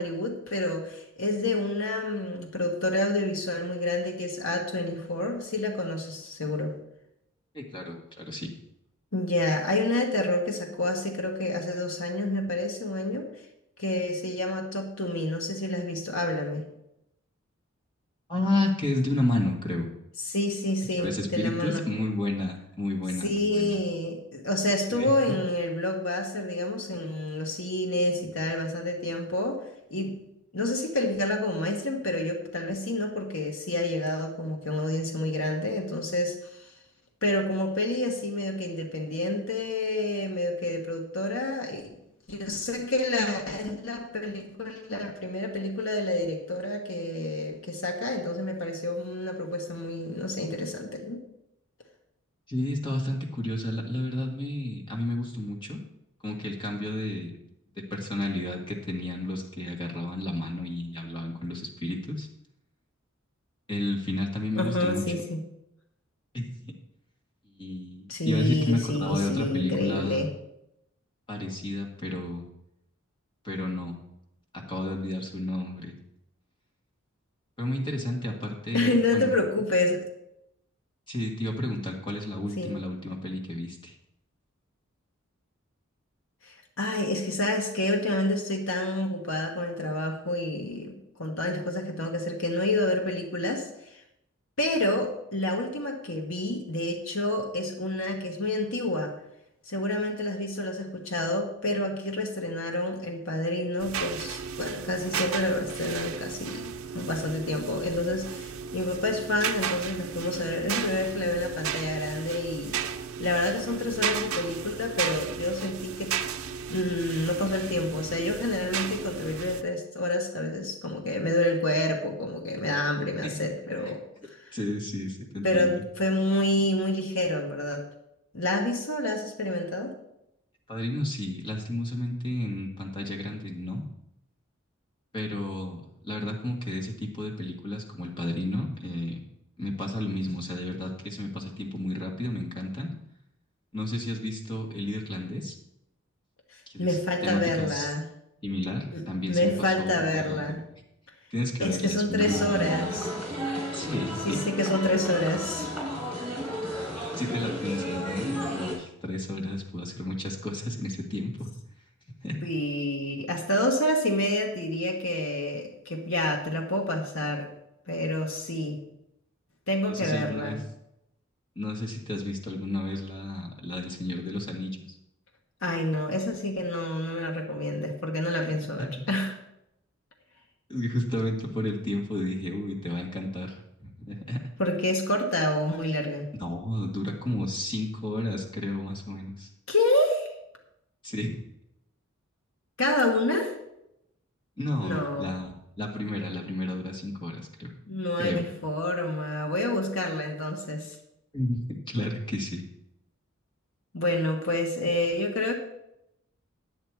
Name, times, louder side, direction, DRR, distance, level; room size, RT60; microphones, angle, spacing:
voice 1, 0.0-6.7 9.1-13.3 13.8-16.7 20.3-21.8 23.2-29.6 29.9-30.2 30.5-36.7 37.2-41.8 42.3-51.2 64.5-65.4 68.1-70.3 78.7-80.0 82.6-82.8 86.4-94.0 94.6-99.1 99.7-112.8 113.2-116.2 116.7-124.0 124.4-124.5 125.4-127.9 128.3-129.9 146.5-148.1 148.9-150.6 151.6-153.1 154.2-155.7 162.4-167.5 167.9-168.8 169.7-170.6 175.6-179.4 184.6-186.3 189.7-190.3 192.8-193.5 194.8-195.3 197.9-201.0 203.9-205.5, left 1 dB, 70° left, 2 dB, 1.3 m, -28 dB
voice 2, 7.5-8.5 18.3-19.9 21.0-23.8 24.9-25.1 52.5-55.8 56.2-57.3 57.9-62.3 63.7-65.0 66.3-66.7 67.5-70.2 71.3-72.5 73.4-74.0 74.7-75.9 77.6-79.3 81.1-83.9 123.8-123.9 124.5-125.8 130.7-133.8 135.1-139.2 139.6-142.9 143.7-145.5 146.7-147.0 147.2-147.9 148.4-150.6 151.3-153.0 153.7-154.4 157.2-161.5 162.2-162.4 169.8-170.6 171.6-174.9 178.4-178.5 180.7-184.4 186.4-189.5 191.0-191.4 194.6-197.7 198.2-198.4 201.3-201.6 201.9-202.6, left 1 dB, 25° left, 1 dB, 1.8 m, -32 dB
sound 1, 103.8-119.6, right 7 dB, 80° right, 0.7 m, -34 dB
sound 2, 152.2-158.7, equal, 5° left, 4.2 m, -33 dB
10.0 x 8.7 x 4.6 m, 0.81 s
head